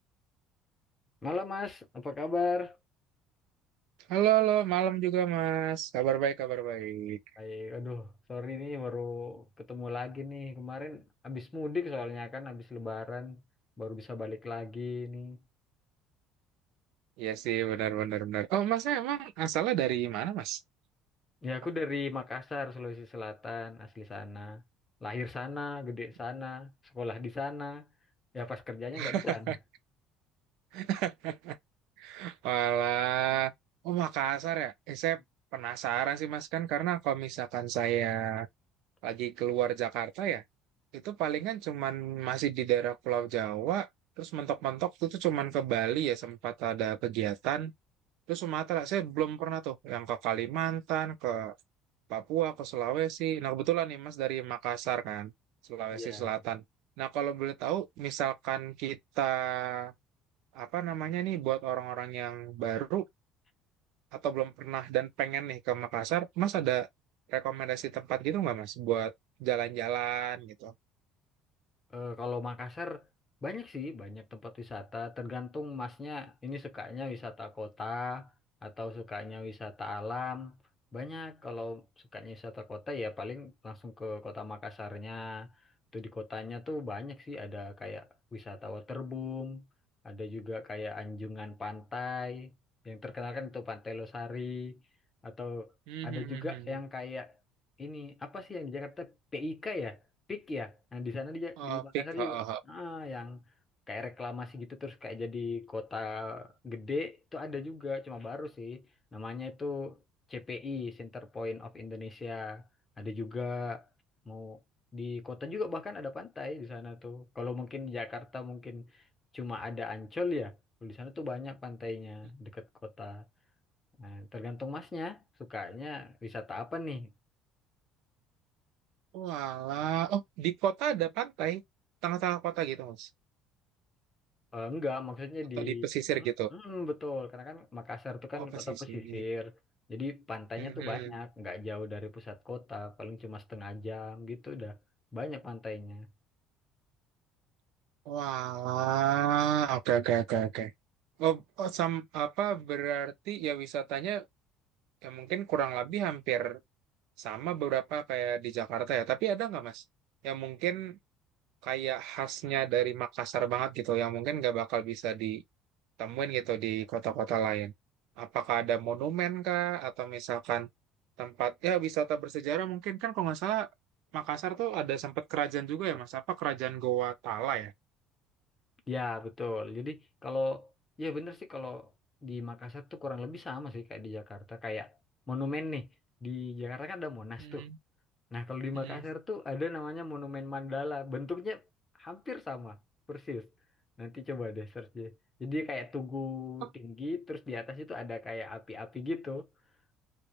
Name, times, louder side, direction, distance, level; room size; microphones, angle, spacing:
voice 1, 1.2-2.8 7.4-13.4 13.8-15.4 21.4-24.6 25.0-27.9 28.3-29.5 55.9-56.4 71.9-73.0 73.4-78.3 78.6-80.6 80.9-81.9 82.1-85.5 85.9-89.7 90.0-92.5 92.8-94.8 95.2-95.7 96.0-97.4 97.8-100.0 100.3-102.4 102.6-103.4 103.9-108.9 109.1-110.0 110.3-112.7 113.0-113.9 114.3-114.6 114.9-119.0 119.3-123.2 124.0-127.1 134.5-135.9 136.2-139.5 139.9-144.8 145.1-146.1 178.9-180.7 181.0-181.9 182.2-185.0 185.3-185.9 186.2-187.7 188.3-191.6 192.0-192.8 193.1-193.5 194.0-199.5, left 3 dB, 15° left, 0.6 m, -38 dB
voice 2, 4.1-7.2 17.2-20.6 29.0-29.6 30.7-31.6 32.0-33.5 33.8-35.2 35.5-38.5 39.0-40.4 40.9-43.9 44.2-47.7 48.3-51.5 52.1-55.3 55.7-56.6 57.0-59.9 60.5-63.1 64.1-66.9 67.3-69.1 69.4-70.7 95.9-96.6 101.6-102.6 129.1-131.6 132.0-133.1 135.6-136.5 138.9-139.2 140.6-141.1 148.1-150.7 151.2-154.2 155.0-156.6 157.2-159.8 160.2-161.0 161.6-165.4 166.0-167.7 168.2-170.7 171.2-173.7 174.1-177.7 187.4-187.8 188.8-189.0, right 11 dB, 75° right, 0.4 m, -31 dB
2.4 x 2.0 x 3.0 m
cardioid pair, 170°, 0 cm